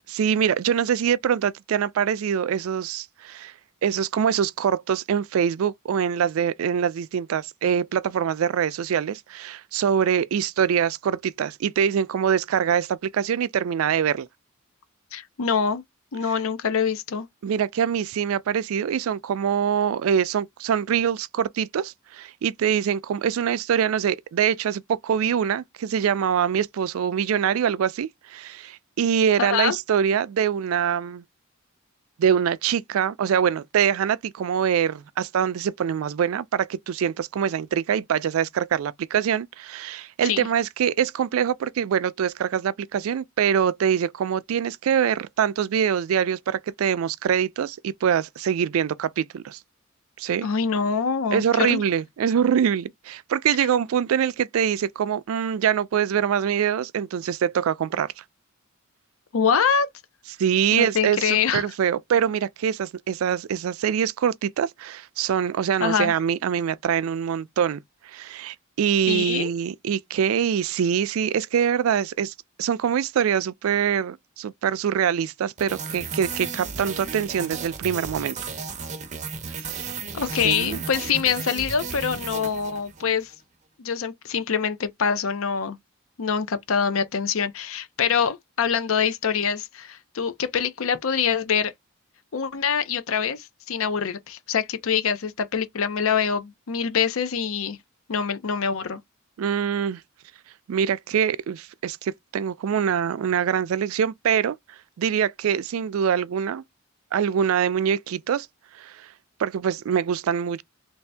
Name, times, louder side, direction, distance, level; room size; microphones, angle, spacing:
voice 1, 0.1-3.5 3.8-14.3 17.4-31.2 32.2-49.6 50.2-50.5 51.3-58.1 60.4-67.8 68.1-72.3 72.6-78.4 79.6-79.9 80.4-80.8 99.4-100.0 100.7-104.6 105.0-106.6 107.1-108.5 108.8-109.1 109.4-110.6, right 8 dB, 75° right, 0.3 m, -24 dB
voice 2, 15.1-15.8 16.1-17.3 29.4-29.8 40.2-40.5 50.4-51.8 59.3-59.9 60.7-61.6 65.8-66.1 69.1-69.5 80.1-83.3 83.8-85.8 86.2-91.7 92.3-97.8 98.1-99.0, left 6 dB, 75° left, 0.6 m, -25 dB
sound 1, 75.6-83.1, right 5 dB, 35° right, 0.8 m, -34 dB
3.2 x 2.7 x 3.3 m
head